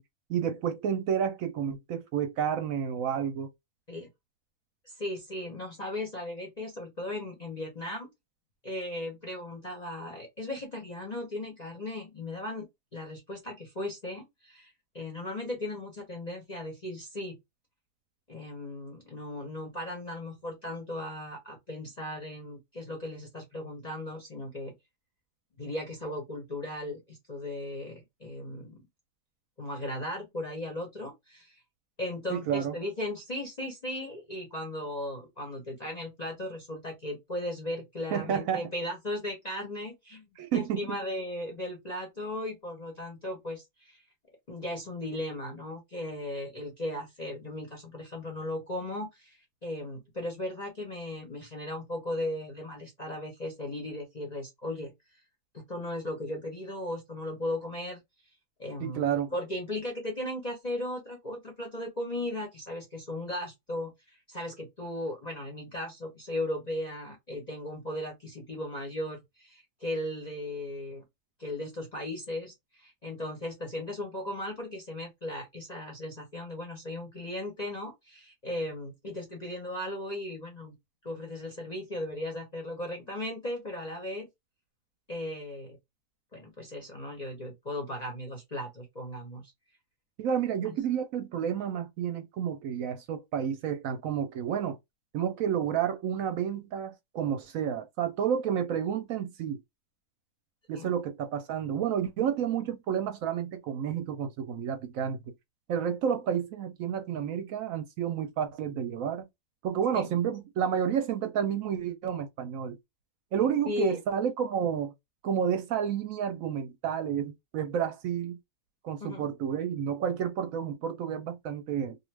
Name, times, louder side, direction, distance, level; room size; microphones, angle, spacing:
voice 1, 0.3-3.5 32.3-32.7 38.1-38.7 40.4-41.0 58.8-59.3 90.2-94.8 95.1-99.6 100.7-105.2 105.7-109.3 109.6-112.8 113.3-114.9 115.2-118.4 118.8-122.0, right 8 dB, 70° right, 0.9 m, -30 dB
voice 2, 4.9-8.1 8.6-12.7 12.9-17.4 18.3-24.7 25.6-28.8 29.6-31.6 32.0-40.3 40.5-44.0 44.5-54.9 55.5-58.0 58.6-59.1 59.3-71.0 71.4-80.8 81.0-84.3 85.1-85.8 86.3-89.5 90.6-90.8 100.7-100.9 109.9-110.1 113.6-114.0 119.0-119.3, left 1 dB, 40° left, 0.6 m, -37 dB
2.5 x 2.3 x 3.2 m
omnidirectional pair, 1.6 m